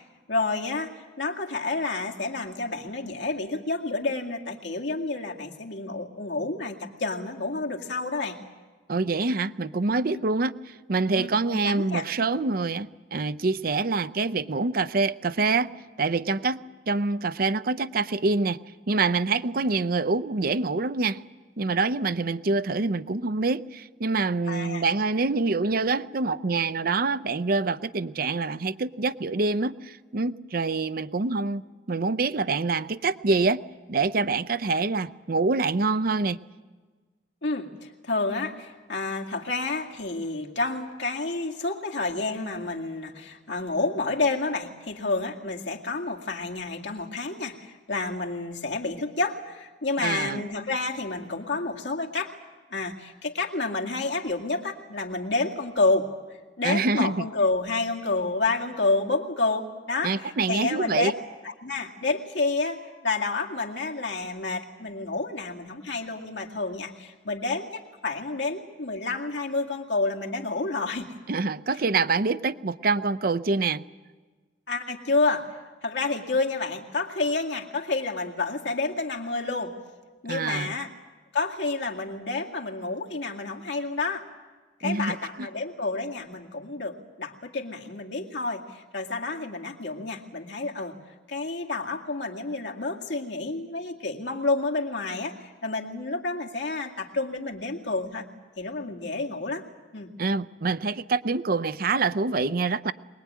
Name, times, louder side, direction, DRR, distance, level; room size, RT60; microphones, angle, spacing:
voice 1, 0.3-8.4 11.1-12.1 24.5-24.9 37.4-52.3 52.7-56.1 56.6-61.1 61.4-71.1 74.7-75.5 75.8-79.7 80.2-80.9 81.3-84.2 84.8-90.9 91.3-98.3 98.6-99.6 99.9-100.1, left 3 dB, 80° left, 1 dB, 2.3 m, -29 dB
voice 2, 8.9-15.7 16.0-18.6 18.9-21.2 21.6-31.6 31.9-33.6 33.9-36.4 50.0-50.4 56.6-57.3 60.0-61.1 71.3-73.8 80.3-80.7 84.8-85.5 100.2-102.9, right 3 dB, 55° right, 14 dB, 0.7 m, -26 dB
23.5 x 20.0 x 9.4 m, 1.3 s
head